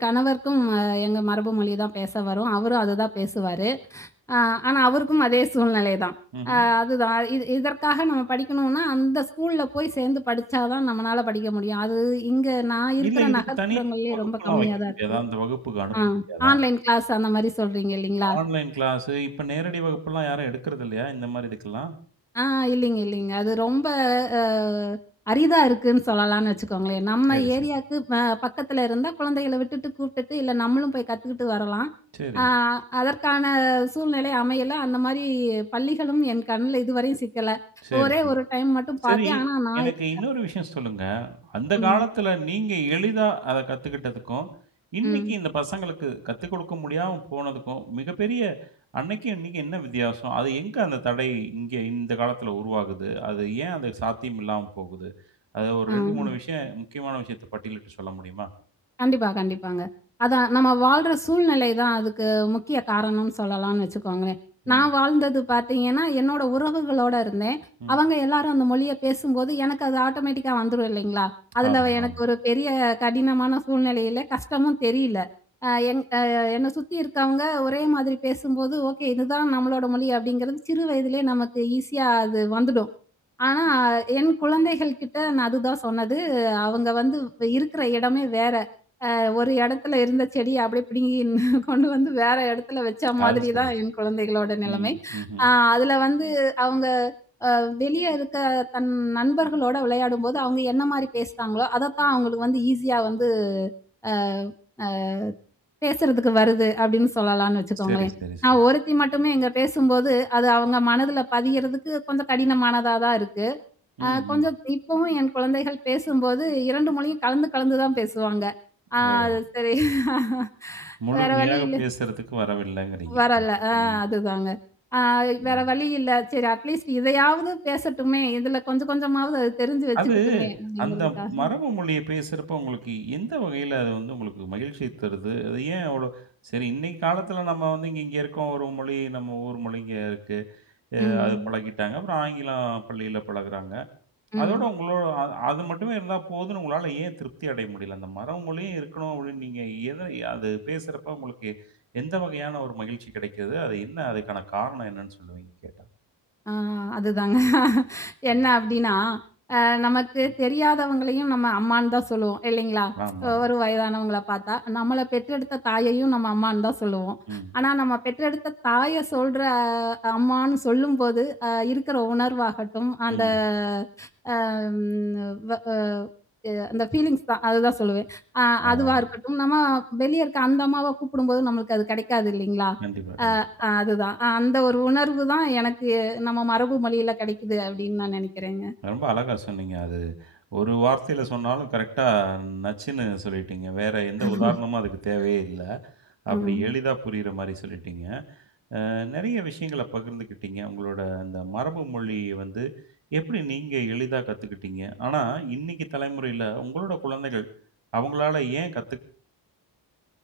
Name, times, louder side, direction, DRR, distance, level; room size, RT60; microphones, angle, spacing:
voice 1, 0.0-6.1 6.4-15.2 15.9-18.4 22.3-25.0 25.3-31.9 32.3-37.6 37.9-39.9 41.8-42.0 45.0-45.3 55.9-56.4 59.0-59.9 60.2-64.4 64.7-67.6 67.9-75.3 75.6-82.9 83.4-88.7 89.0-97.1 97.4-103.7 104.0-104.5 104.8-105.3 105.8-108.1 108.4-113.6 114.0-118.5 118.9-121.8 123.1-124.6 124.9-130.0 130.3-131.5 141.0-141.5 144.3-144.6 156.5-159.2 159.5-162.9 163.2-176.1 176.4-182.8 183.2-188.7 194.2-194.6 196.3-196.7, equal, 5° left, 9 dB, 1.2 m, -23 dB
voice 2, 6.3-6.7 13.0-13.8 14.1-16.6 18.2-21.9 27.3-27.5 32.2-32.5 37.9-38.4 39.1-39.5 39.7-44.5 44.9-48.6 48.9-55.1 55.5-58.5 64.7-64.9 67.8-68.0 71.6-72.2 93.2-93.7 94.6-95.5 107.9-108.4 114.0-114.5 119.0-119.4 121.0-123.4 123.7-124.0 125.4-125.6 129.9-130.5 130.8-136.2 136.5-140.4 140.9-143.9 144.4-151.5 151.9-155.5 158.3-158.4 163.0-163.4 167.3-167.5 173.1-173.4 178.6-179.0 182.8-183.4 188.8-195.8 196.3-198.2 198.7-202.7 203.1-207.5 207.9-209.0, right 5 dB, 65° right, 8 dB, 2.1 m, -28 dB
19.0 x 19.0 x 3.8 m, 0.41 s
cardioid pair, 60°, 46 cm